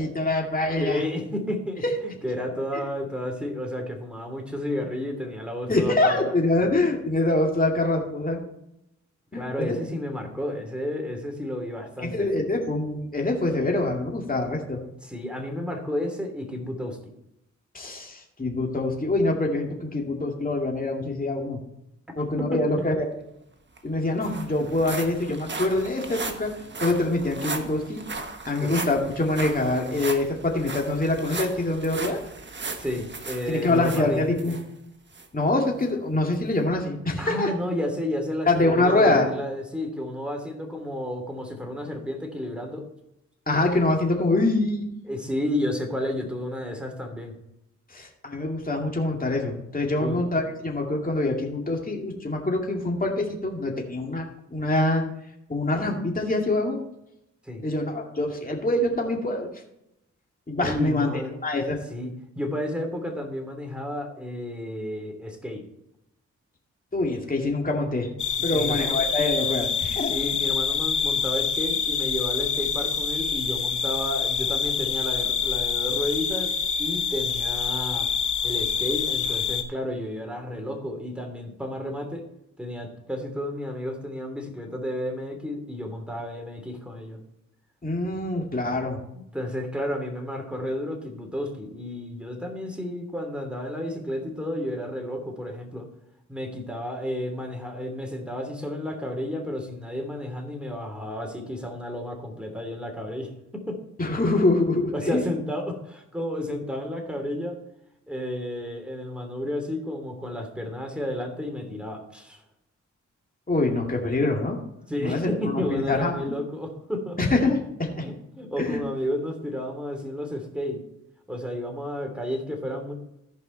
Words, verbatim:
Toda baila. Sí, que era toda, toda así, o sea, que fumaba mucho cigarrillo y tenía la voz toda apagada. Tenía, tenía esa voz toda carraspuda. Claro, ese sí me marcó, ese, ese sí lo vi bastante. Ese, ese, fue, un- ese fue severo, a mí me gustaba el resto. Sí, a mí me marcó ese y Kid Butowski. Kid Butowski, uy, no, pero yo siento que Kid Butowski lo volvían a ir a un suicida a uno. Lo que uno veía lo que y me decía, no, yo puedo hacer esto, yo me acuerdo de esta época, pero transmitía Kid Butowski. A mí me gustaba mucho manejar eh, esas patinetas, no sé si la conoces, que son de verdad. Sí, Tiene que eh, las balancearse así. patinetas. No, o sea, es que, no sé si le llaman así. Ah, no, ya sé, ya sé las Las que de una uno, rueda. la- sí, que uno va haciendo como, como si fuera una serpiente equilibrando. Ajá, que uno va haciendo como, uy. Eh, sí, yo sé cuál es, yo tuve una de esas también. A mí me gustaba mucho montar eso. Entonces yo Uf, montaba eso, yo me acuerdo cuando vi aquí en Butowski, uy, yo me acuerdo que fue un parquecito donde tenía una, una, como una rampita así hacia abajo. Y sí. yo, no, yo si él puede, yo también puedo. Y bah, me Uy, mandé no, una de esas. sí, yo para esa época también manejaba eh, skate. Uy, es que ahí sí nunca monté, pero Mi manejaba hermano, esa de dos ruedas. sí, mi hermano mon- montaba skate y me llevaba al skate park con él y yo montaba, yo también tenía la de, la de dos rueditas y tenía el skate, entonces claro, yo era re loco y también para más remate, tenía, casi todos mis amigos tenían bicicletas de B M X y yo montaba B M X con ellos. Mmm, claro. Entonces, claro, a mí me marcó re duro Kit Butowski. Y yo también sí, cuando andaba en la bicicleta y todo, yo era re loco. Por ejemplo, me quitaba, eh, maneja- eh, me sentaba así solo en la cabrilla, pero sin nadie manejando y me bajaba así quizá una loma completa ahí en la cabrilla. O sea, sentado, como sentado en la cabrilla, eh, en el manubrio así, como con las piernas hacia adelante y me tiraba. Uy, no, qué peligro, ¿no? Sí, No es el uno bueno, era muy pensará. loco. O con amigos nos tirábamos así en los skates. O sea, íbamos a calles que fueran muy,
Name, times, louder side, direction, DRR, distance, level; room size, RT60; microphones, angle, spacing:
voice 1, 0.0-1.0 1.8-1.9 2.7-2.8 5.7-8.4 9.3-9.8 12.0-14.8 17.7-21.6 22.2-23.0 23.8-26.5 26.8-28.0 28.4-32.2 33.5-34.6 35.3-37.5 38.5-39.3 43.5-44.9 47.9-54.2 54.5-55.0 55.5-56.8 57.6-59.5 60.5-61.1 61.4-61.8 66.9-68.1 68.4-70.2 87.8-89.0 104.0-105.2 113.5-114.6 115.0-116.2 117.2-118.1 118.6-118.8, left 2 dB, 30° left, 1 dB, 2.3 m, -25 dB
voice 2, 0.8-6.3 9.3-12.3 15.0-17.0 22.2-22.8 28.6-28.8 32.8-34.2 37.2-42.8 45.1-47.3 50.0-50.2 57.4-57.6 60.5-61.3 61.9-65.6 68.5-69.0 70.0-76.5 76.8-78.1 78.4-82.2 82.6-87.2 89.1-95.9 96.3-103.8 104.9-107.6 108.1-112.4 114.9-117.2 118.0-120.8 121.3-122.9, left 1 dB, 5° right, 3 dB, 3.0 m, -32 dB
sound 1, 23.4-23.5 23.8-34.6 35.1-35.3 35.8-35.9, right 3 dB, 40° right, 1.4 m, -36 dB
sound 2, 68.2-79.6, left 6 dB, 75° left, 1.1 m, -26 dB
14.5 x 5.4 x 4.4 m, 0.82 s
cardioid pair, 60°, 30 cm